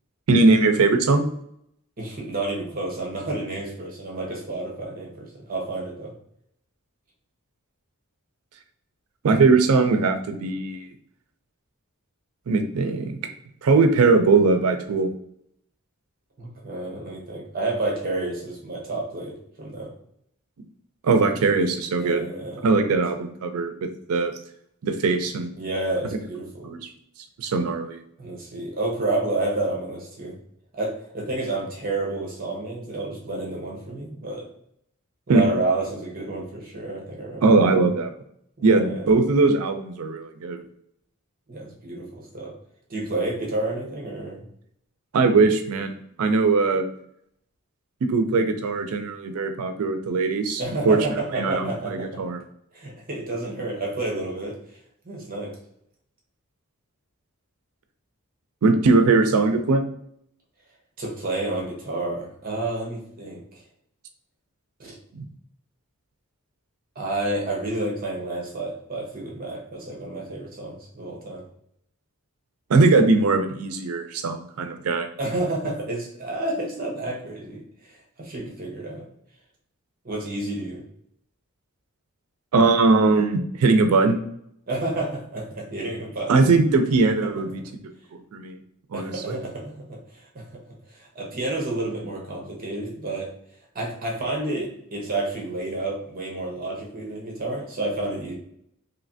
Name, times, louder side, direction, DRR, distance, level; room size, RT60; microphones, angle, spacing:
voice 1, 0.3-1.2 9.2-10.9 12.5-13.2 13.6-15.1 21.0-22.3 22.6-24.3 24.8-25.5 26.6-26.9 27.4-28.0 35.3-35.4 37.4-38.1 38.6-40.6 45.1-46.8 48.0-51.0 51.3-52.4 58.6-59.8 65.1-65.2 72.7-75.1 82.5-84.2 86.3-87.6 88.3-88.6 88.9-89.4, right 3 dB, 85° right, 7 dB, 0.4 m, -20 dB
voice 2, 2.0-6.1 16.4-19.9 22.0-22.7 25.6-26.7 28.2-30.4 30.7-34.5 35.3-37.9 38.6-39.1 41.5-42.5 42.9-44.5 50.6-52.2 52.7-54.6 55.0-55.5 61.0-63.4 64.8-65.0 66.9-71.4 75.2-79.1 80.0-80.8 84.7-86.3 88.9-90.6 90.9-93.3 93.7-98.3, right 2 dB, 40° right, -2 dB, 0.8 m, -30 dB
3.2 x 2.7 x 2.6 m, 0.72 s
head